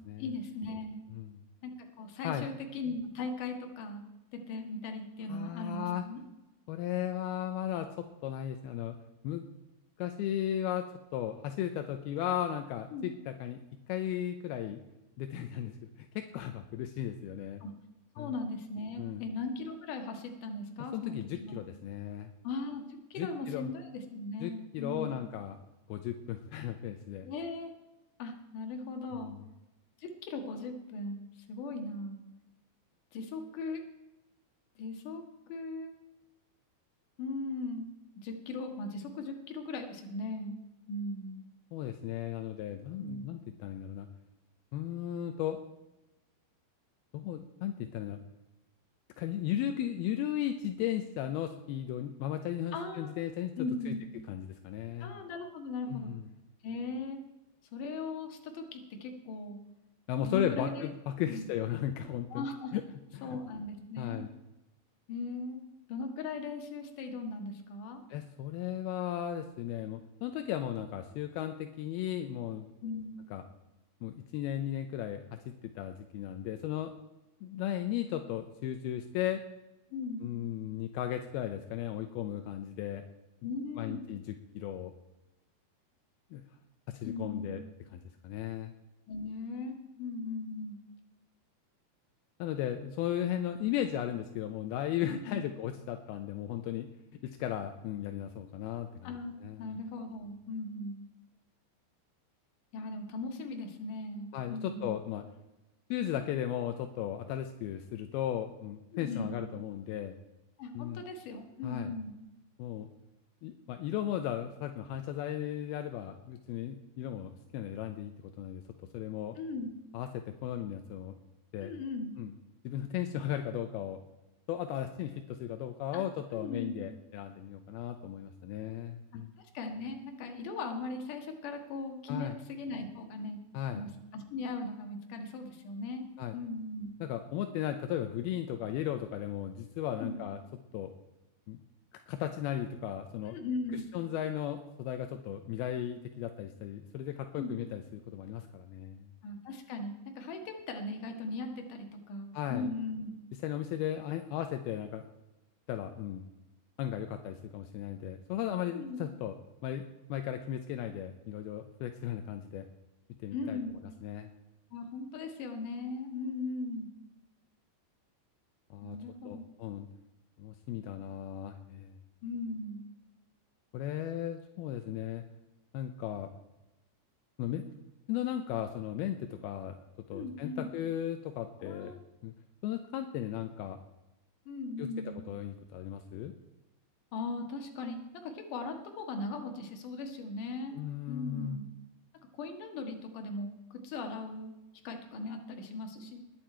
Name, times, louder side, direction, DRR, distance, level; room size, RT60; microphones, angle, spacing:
voice 1, 0.2-1.0 1.6-4.0 4.3-6.2 12.9-13.1 17.6-17.7 18.2-21.6 22.4-25.2 27.2-27.7 28.2-29.3 30.0-31.2 31.5-32.2 33.1-33.8 34.8-35.9 37.2-37.9 38.2-40.6 40.9-41.4 43.0-43.2 52.7-53.2 53.6-54.2 55.0-56.1 56.6-57.2 57.7-59.6 60.2-60.9 61.3-61.5 62.3-62.7 63.2-64.2 65.1-65.6 65.9-68.0 72.8-73.1 79.9-80.3 83.4-84.0 87.0-87.5 89.1-90.8 95.0-95.5 99.0-99.3 99.6-101.0 102.7-104.9 108.9-109.5 110.6-112.1 119.4-119.7 121.6-122.1 125.9-126.0 126.3-126.8 129.5-133.4 133.7-136.1 136.3-136.9 140.0-140.3 143.3-143.8 147.4-147.5 149.2-153.1 158.7-159.0 163.3-163.8 164.7-166.9 168.8-169.5 172.2-172.8 180.1-180.7 181.6-182.0 184.5-185.2 187.1-190.8 191.1-191.7 192.3-193.6 193.8-194.5 194.8-196.2, left 3 dB, 55° left, 4 dB, 2.7 m, -38 dB
voice 2, 5.3-6.0 6.7-7.9 8.2-9.0 9.2-9.4 10.0-10.8 11.1-13.6 13.9-14.8 15.2-17.6 18.2-18.3 19.0-19.2 20.9-22.3 23.2-23.7 24.4-25.6 25.9-27.3 29.1-29.5 41.7-44.1 44.7-45.6 47.1-48.2 49.2-54.0 54.3-55.1 55.9-56.2 60.1-62.5 62.7-62.8 63.1-63.4 64.0-64.3 68.1-72.7 73.3-73.4 74.0-76.9 77.4-79.4 80.2-83.1 83.8-84.9 86.3-86.4 86.9-87.6 87.9-88.7 92.4-96.9 97.2-99.1 99.4-99.8 104.3-105.2 105.9-110.2 110.7-111.0 111.6-111.9 112.6-112.9 113.4-118.6 118.9-119.4 119.9-121.2 121.5-121.7 122.2-122.3 122.6-124.0 124.5-129.3 132.1-132.4 133.5-133.8 136.2-136.4 137.0-140.4 140.7-140.9 141.5-141.6 142.1-143.4 143.7-149.1 152.3-152.7 153.4-155.0 155.7-156.3 156.8-159.4 159.6-159.8 160.1-162.7 163.2-163.6 164.0-164.3 168.7-169.0 169.2-169.9 170.4-171.9 173.7-175.2 175.7-176.3 177.4-177.7 178.1-179.8 180.1-181.9 182.2-182.3 182.6-183.8 184.8-184.9 185.3-186.3 190.7-191.6, left 11 dB, 80° left, 6 dB, 2.3 m, -36 dB
20.5 x 9.3 x 4.5 m, 0.98 s
omnidirectional pair, 5.2 m